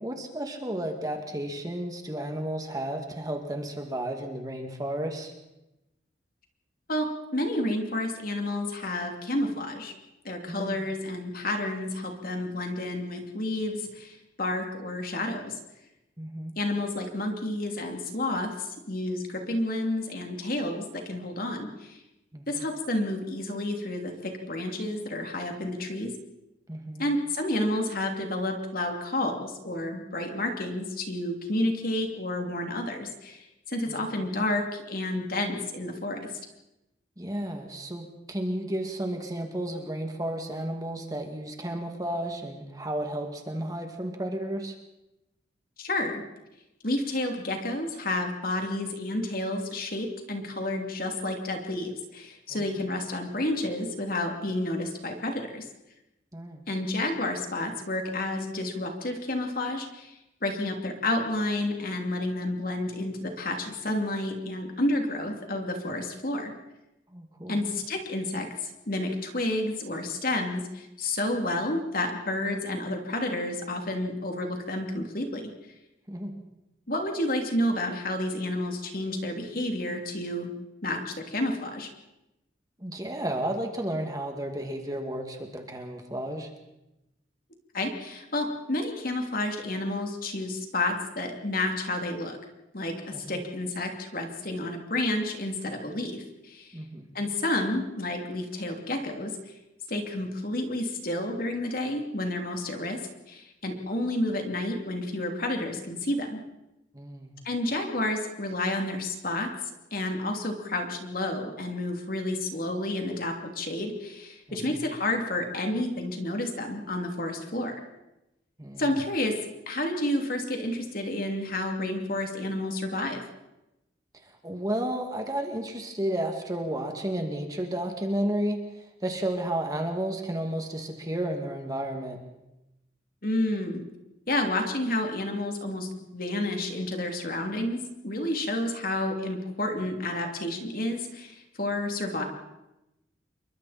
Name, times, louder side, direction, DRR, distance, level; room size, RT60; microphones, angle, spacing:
voice 1, 0.0-5.3 10.5-10.9 16.2-16.6 22.3-22.7 26.7-27.1 33.9-34.2 37.2-44.8 52.5-52.8 56.3-56.8 67.1-67.6 76.1-76.3 82.8-86.5 93.1-93.4 96.7-97.1 106.9-107.4 114.5-114.8 118.6-118.9 124.4-132.3, right 1 dB, 20° right, 3 dB, 2.3 m, -32 dB
voice 2, 7.3-9.9 10.2-15.6 16.6-22.0 22.5-26.1 27.0-36.3 45.8-46.2 46.8-55.6 56.7-60.1 60.4-66.5 67.5-75.5 76.9-80.5 80.8-81.9 87.7-92.4 92.7-96.7 97.1-99.4 99.9-103.0 103.3-106.4 107.4-109.5 109.9-117.7 118.8-119.4 119.7-123.2 133.2-133.8 134.3-142.2, left 1 dB, 50° left, 3 dB, 2.9 m, -30 dB
28.0 x 23.0 x 4.4 m, 0.93 s
head